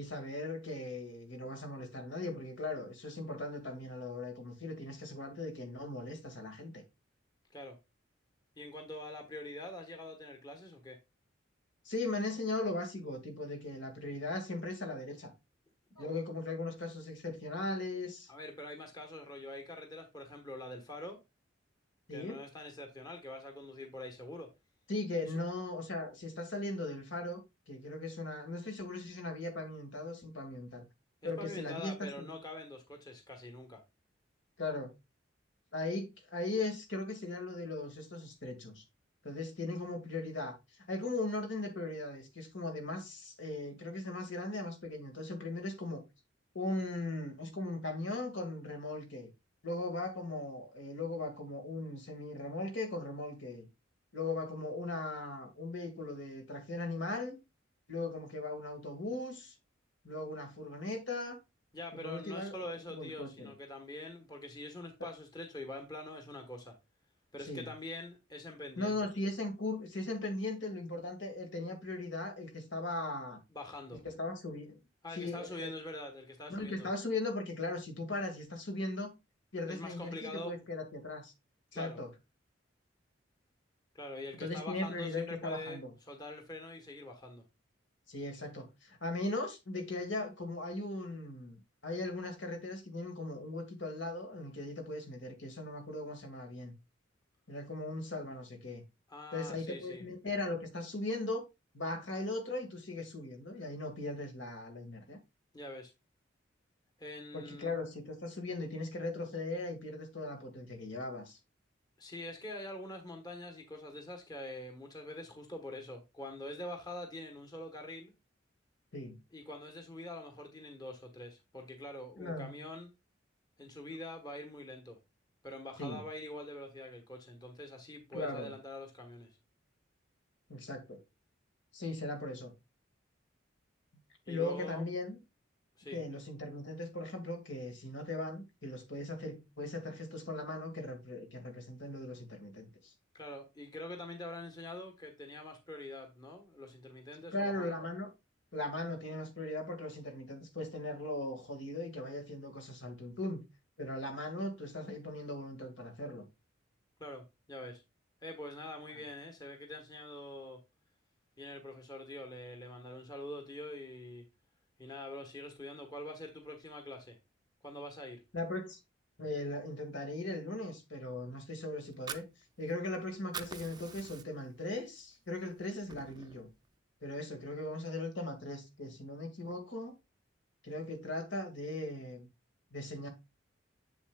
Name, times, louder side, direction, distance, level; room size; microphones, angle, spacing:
voice 1, 0.0-6.8 11.8-15.3 16.0-18.3 22.1-22.4 24.9-30.9 31.2-32.4 34.6-34.9 35.7-38.8 39.2-40.6 40.9-46.0 46.5-49.3 49.6-53.7 54.1-57.4 57.9-59.5 60.0-61.4 61.9-63.5 67.4-67.7 68.8-73.4 73.9-74.8 75.1-75.8 76.5-79.1 79.5-81.3 81.7-82.1 84.4-85.9 88.1-96.7 97.5-98.8 99.3-101.5 101.7-105.2 107.3-111.4 118.9-119.2 122.2-122.6 125.8-126.0 128.1-128.5 130.5-131.0 131.7-132.5 134.3-135.2 135.9-142.9 147.3-148.1 148.5-153.4 153.8-156.2 168.3-168.8 169.2-172.3 172.6-176.5 177.0-179.9 180.6-182.3 182.7-183.1, left 2 dB, 70° left, 2.1 m, -39 dB
voice 2, 8.6-11.0 15.9-16.1 18.3-21.2 22.1-24.5 25.2-25.3 31.2-33.8 61.7-66.7 67.3-69.1 73.5-74.0 75.0-76.9 79.7-80.6 81.7-82.0 83.9-87.4 99.1-100.0 105.5-105.9 107.0-107.7 112.0-118.1 119.3-122.9 123.6-125.0 125.4-129.3 134.3-134.9 135.8-136.0 143.1-147.8 157.0-157.8 158.2-160.6 161.4-164.2 164.8-167.2 167.6-168.2, left 1 dB, 20° left, 1.3 m, -45 dB
Fire, 171.8-173.0 173.2-174.6 175.0-175.1 175.5-176.5, right 5 dB, 20° right, 0.5 m, -44 dB
7.6 x 7.0 x 2.4 m
head